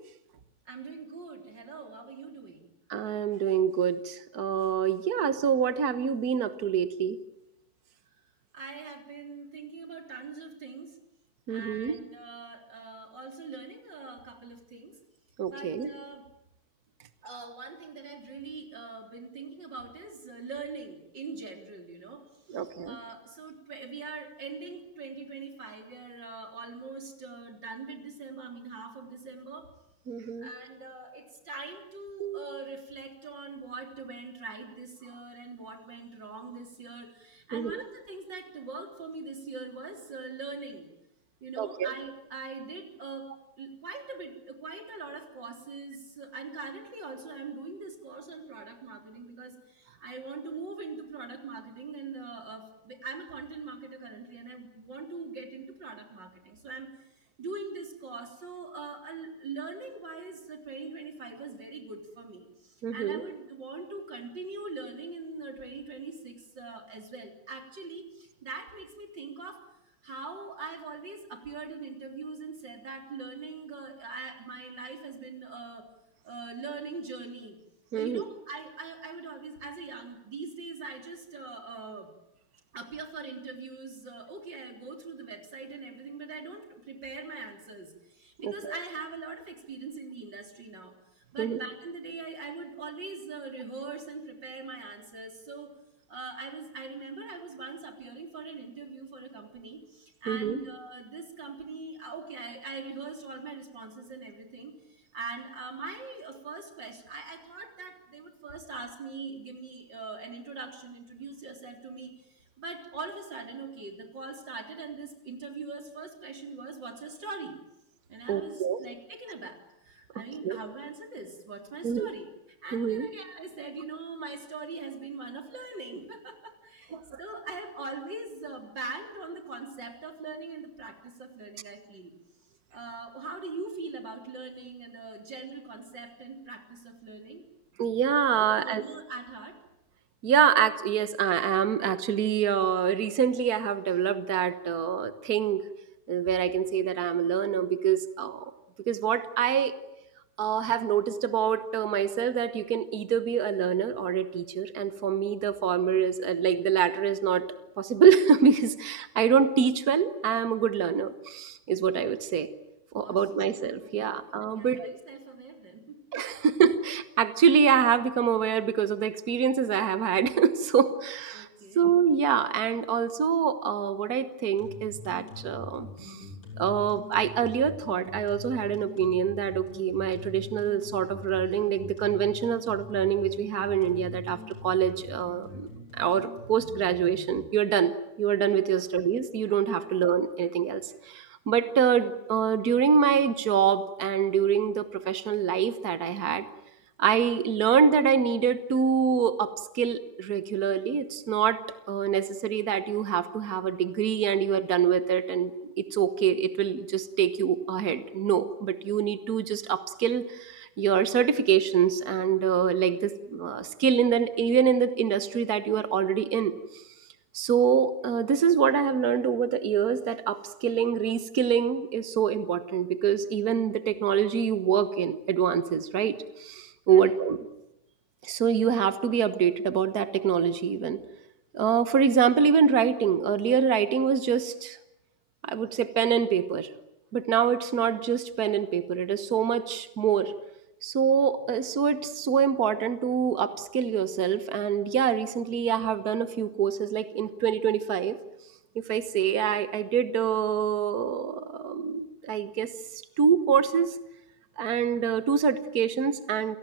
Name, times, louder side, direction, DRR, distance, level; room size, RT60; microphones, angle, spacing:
voice 1, 0.7-2.7 8.5-10.9 11.5-14.9 15.5-16.3 17.2-22.2 22.5-29.7 30.4-40.9 41.4-43.3 43.6-56.9 57.4-69.6 70.0-75.9 76.2-77.6 77.9-82.1 82.7-95.7 96.1-117.5 118.1-122.3 122.6-132.1 132.7-137.4 138.4-139.6 163.0-163.5 163.8-164.3 164.5-166.0 171.3-171.9 188.6-188.8 189.8-189.9 226.9-227.1, right 4 dB, 35° right, 4 dB, 4.1 m, -42 dB
voice 2, 2.9-7.2 11.5-12.0 15.4-15.9 22.5-23.0 30.1-30.5 32.2-32.4 37.5-37.8 41.6-41.9 62.8-63.2 77.9-78.2 88.4-88.7 91.4-91.6 100.3-100.6 118.3-118.8 120.4-120.6 121.8-122.1 122.7-123.1 126.9-127.0 137.8-138.8 140.2-145.6 146.1-148.4 148.9-149.7 150.4-157.4 157.8-162.5 162.9-164.9 166.1-171.5 171.7-176.2 176.6-185.7 186.0-196.4 197.0-201.6 201.9-205.5 205.8-216.8 217.3-227.4 228.2-231.0 231.5-234.8 235.4-236.7 237.1-240.3 240.8-248.2 248.7-252.7 253.2-253.9 254.6-256.6, right 8 dB, 85° right, 12 dB, 0.8 m, -25 dB
sound 1, 174.6-187.4, left 4 dB, 45° left, 7.2 m, -43 dB
29.0 x 17.5 x 9.2 m, 0.87 s
omnidirectional pair, 3.6 m